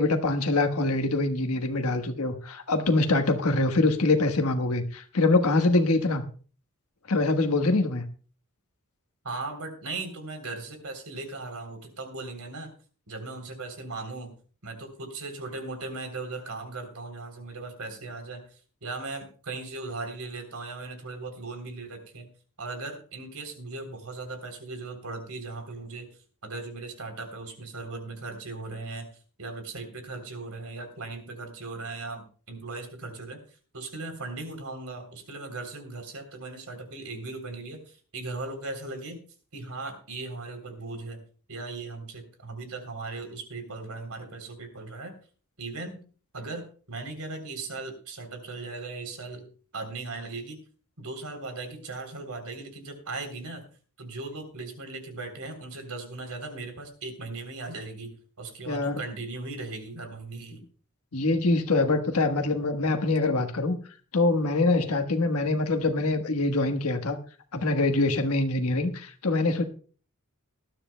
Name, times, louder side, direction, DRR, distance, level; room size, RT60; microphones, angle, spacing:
voice 1, 0.0-6.2 7.1-8.0 58.7-59.0 61.1-63.8 64.1-67.2 67.5-69.7, left 2 dB, 85° left, 6 dB, 1.3 m, -24 dB
voice 2, 9.2-12.7 13.1-14.3 14.6-22.3 22.6-26.1 26.4-29.1 29.4-33.4 33.7-39.2 39.5-41.2 41.5-45.2 45.6-46.0 46.3-49.5 49.7-50.6 51.0-53.7 54.0-60.6, right 3 dB, 75° right, 6 dB, 3.3 m, -38 dB
19.5 x 12.5 x 2.2 m, 0.39 s
head